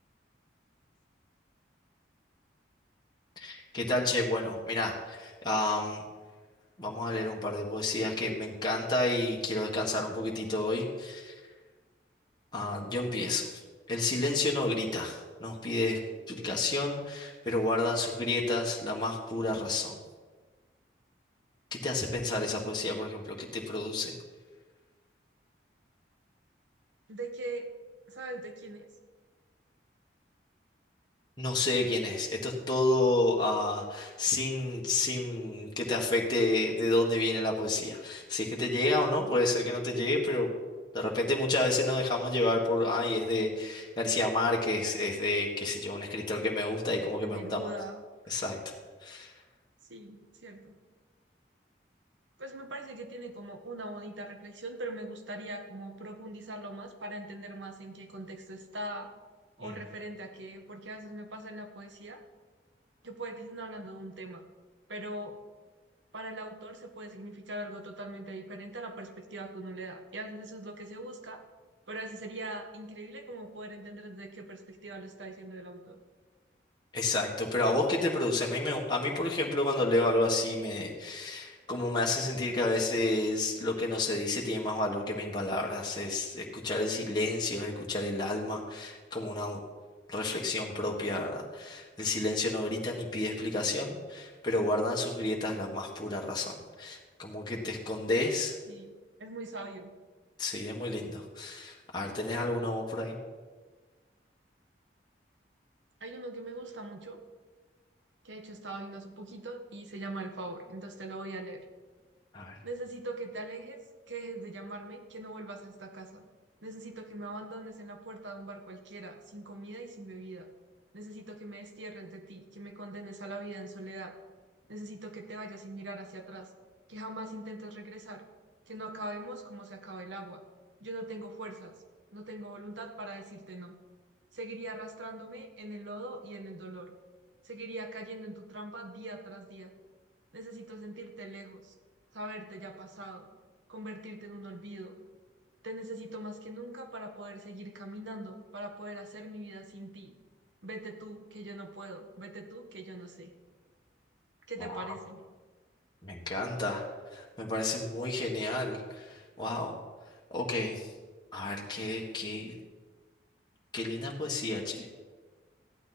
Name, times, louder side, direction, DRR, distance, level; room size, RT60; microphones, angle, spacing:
voice 1, 3.4-6.0 6.8-11.3 12.5-13.5 13.9-16.0 16.3-19.9 21.7-24.1 31.4-40.5 40.9-47.7 48.3-48.6 49.0-49.3 59.6-59.7 76.9-89.6 90.1-98.6 100.4-103.2 112.3-112.6 154.6-154.8 156.0-156.9 157.1-159.8 160.3-160.9 161.3-162.6 163.7-164.9, left 2 dB, 25° left, -2 dB, 1.6 m, -30 dB
voice 2, 27.1-27.7 28.1-28.8 47.2-48.0 48.2-48.4 49.8-50.8 52.4-59.1 59.6-62.2 63.0-64.4 64.9-65.4 66.1-71.4 71.9-76.0 98.7-98.9 99.2-99.9 106.0-107.2 108.2-111.6 112.6-116.3 116.6-120.5 120.9-124.1 124.7-126.5 126.9-128.2 128.7-130.4 130.8-131.8 132.1-133.8 134.3-136.9 137.4-139.7 140.3-141.7 142.1-143.3 143.7-145.0 145.6-150.1 150.6-153.3 154.5-155.2, right 1 dB, 90° right, 6 dB, 1.4 m, -42 dB
15.5 x 12.0 x 4.2 m, 1.4 s
head